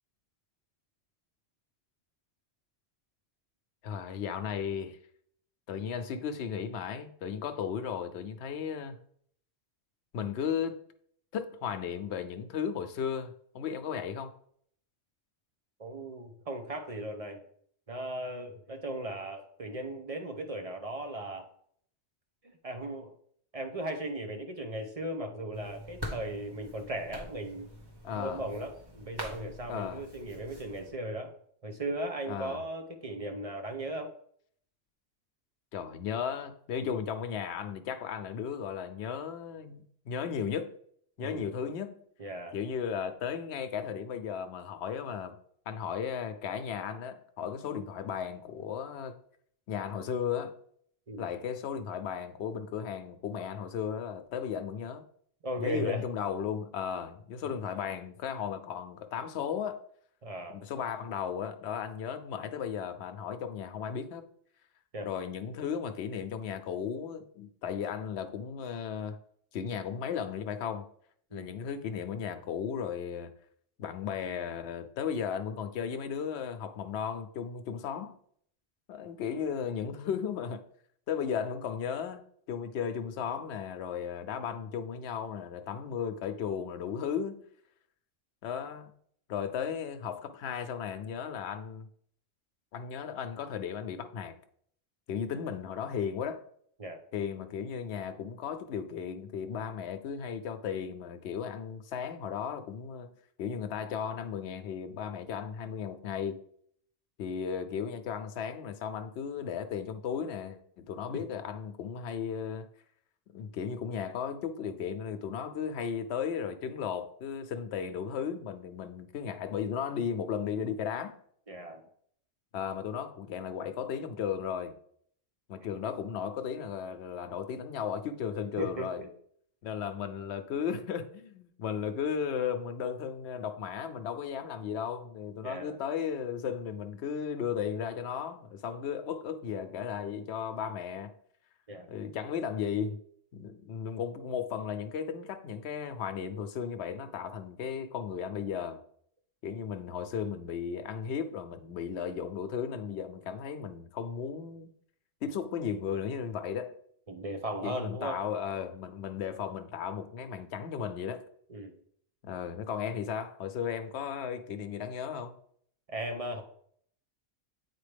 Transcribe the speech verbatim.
À, dạo này tự nhiên anh suy cứ suy nghĩ mãi, tự nhiên có tuổi rồi, tự nhiên thấy ờ, mình cứ thích hoài niệm về những thứ hồi xưa. Không biết em có vậy không? Cũng không khác gì rồi này. nó nói chung là tự nhiên đến một cái tuổi nào đó là em em cứ hay suy nghĩ về những cái chuyện ngày xưa, mặc dù là cái thời mình còn trẻ á, mình mơ À, mộng lắm. Bây giờ không hiểu sao mình cứ à, suy nghĩ về cái chuyện ngày xưa rồi đó. Hồi xưa á, anh à. có cái kỷ niệm nào đáng nhớ không? Trời, nhớ nói chung trong cái nhà anh thì chắc là anh là đứa gọi là nhớ nhớ nhiều nhất, nhớ nhiều Ừ. thứ nhất. Kiểu Yeah. như là tới ngay cả thời điểm bây giờ mà hỏi á, mà anh hỏi ờ, cả nhà anh á, hỏi cái số điện thoại bàn của nhà anh hồi xưa á, Ừ. lại cái số điện thoại bàn của bên cửa hàng của mẹ anh hồi xưa á, tới bây giờ anh vẫn nhớ. Ồ, Nhớ ghê như in vậy. trong đầu luôn. Ờ với số điện thoại bàn cái hồi mà còn có tám số á, À. số ba ban đầu á đó, anh nhớ mãi tới bây giờ mà anh hỏi trong nhà không ai biết hết. Yeah. Rồi những thứ mà kỷ niệm trong nhà cũ, tại vì anh là cũng ờ, chuyển nhà cũng mấy lần rồi chứ phải không, là những cái thứ kỷ niệm ở nhà cũ rồi ờ, bạn bè, ờ, tới bây giờ anh vẫn còn chơi với mấy đứa học mầm non chung chung xóm. Ờ, kiểu như là những thứ mà tới bây giờ anh vẫn còn nhớ, chung chơi chung xóm nè, rồi ờ, đá banh chung với nhau nè, rồi tắm mưa cởi truồng, rồi đủ thứ đó. Rồi tới học cấp hai sau này anh nhớ là anh anh nhớ anh có thời điểm anh bị bắt nạt, kiểu như tính mình hồi đó hiền quá đó. Yeah. Hiền mà kiểu như nhà cũng có chút điều kiện thì ba mẹ cứ hay cho tiền, mà kiểu ăn sáng hồi đó là cũng ờ, kiểu như người ta cho năm mười ngàn thì ba mẹ cho anh hai mươi ngàn một ngày. Thì ờ, kiểu như cho ăn sáng rồi xong anh cứ để tiền trong túi nè, thì tụi nó biết là anh cũng hay ờ, kiểu như cũng nhà có chút điều kiện nên tụi nó cứ hay tới rồi trứng lột cứ xin tiền đủ thứ. Mình thì mình cứ ngại, bởi vì tụi nó đi một lần đi đi cà đám. Yeah. À, mà tụi nó cũng dạng là quậy có tiếng trong trường rồi, mà trường đó cũng nổi có tiếng là, là, là nổi tiếng đánh nhau ở trước trường, sân trường rồi. Nên là mình là cứ mình là cứ mình đơn thương độc mã, mình đâu có dám làm gì đâu, thì tụi nó cứ Yeah. tới xin thì mình cứ đưa tiền ra cho nó, xong cứ uất ức về kể lại cho ba mẹ. Yeah. Ừ, chẳng biết làm gì. Một, một phần là những cái tính cách, những cái hoài niệm hồi xưa như vậy nó tạo thành cái con người anh bây giờ. Kiểu như mình hồi xưa mình bị ăn hiếp rồi mình bị lợi dụng đủ thứ, nên bây giờ mình cảm thấy mình không muốn tiếp xúc với nhiều người nữa như vậy đó. Mình đề phòng Kiểu như hơn mình đúng tạo không? ờ, mình mình đề phòng, mình tạo một cái màn trắng cho mình vậy đó. Ừ. Ờ nó còn em thì sao, hồi xưa em có kỷ niệm gì đáng nhớ không? Em ờ,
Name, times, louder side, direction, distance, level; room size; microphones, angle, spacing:
voice 1, 3.8-5.0 5.7-9.0 10.1-10.8 11.3-14.3 28.0-28.4 29.7-30.0 32.3-32.6 35.7-40.7 41.2-42.0 42.5-45.4 45.7-49.2 49.7-50.5 51.2-55.0 55.6-59.8 60.5-64.3 65.0-69.2 69.5-70.9 71.3-73.3 73.8-78.1 78.9-80.6 81.1-82.2 82.5-87.5 88.4-88.9 89.3-91.9 92.7-94.3 95.1-96.4 97.1-103.1 103.4-106.4 107.2-112.7 113.3-121.2 122.5-124.8 125.5-129.0 129.6-141.1 141.9-143.0 143.3-148.8 149.4-154.7 155.2-156.7 157.6-161.3 162.2-165.3, left 7 dB, 75° left, 0.9 m, -35 dB
voice 2, 15.8-17.4 17.9-21.5 22.6-23.1 23.5-27.7 28.1-31.3 31.6-34.1 41.2-41.5 42.2-42.6 51.1-51.3 55.4-56.0 57.4-57.5 60.2-60.6 64.9-65.1 71.3-71.5 96.8-97.0 111.1-111.2 121.5-121.8 128.6-129.1 135.4-135.8 141.7-141.9 157.1-158.2 161.5-161.7 165.9-166.4, right 1 dB, 40° right, 0.7 m, -37 dB
sound 1, 25.5-30.9, equal, 20° right, 1.2 m, -45 dB
8.3 x 4.3 x 3.3 m
omnidirectional pair, 1.1 m